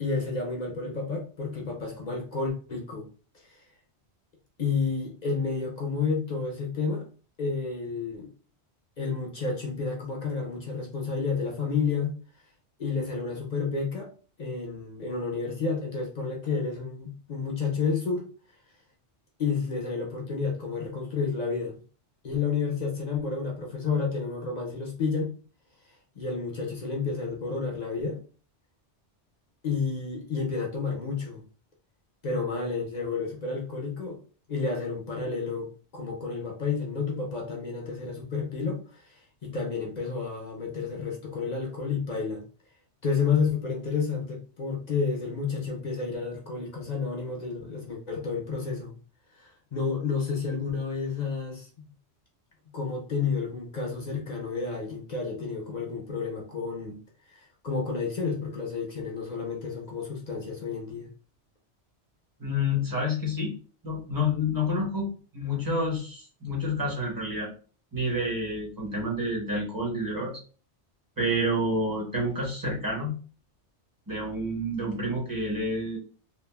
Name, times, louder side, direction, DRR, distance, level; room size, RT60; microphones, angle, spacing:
voice 1, 0.0-3.1 3.3-3.6 4.6-7.0 7.4-8.3 9.0-12.1 12.8-14.1 14.4-18.3 19.4-21.8 22.2-25.3 26.1-28.2 29.6-31.4 32.2-34.2 34.5-42.4 43.0-48.9 49.3-51.8 52.7-57.0 57.3-61.1, left 5 dB, 50° left, -1 dB, 0.6 m, -30 dB
voice 2, 62.4-63.5 63.8-67.5 67.9-70.4 71.2-73.1 74.1-76.0, left 1 dB, 20° right, -2 dB, 0.9 m, -29 dB
2.9 x 2.3 x 2.2 m, 0.39 s
omnidirectional pair, 1.2 m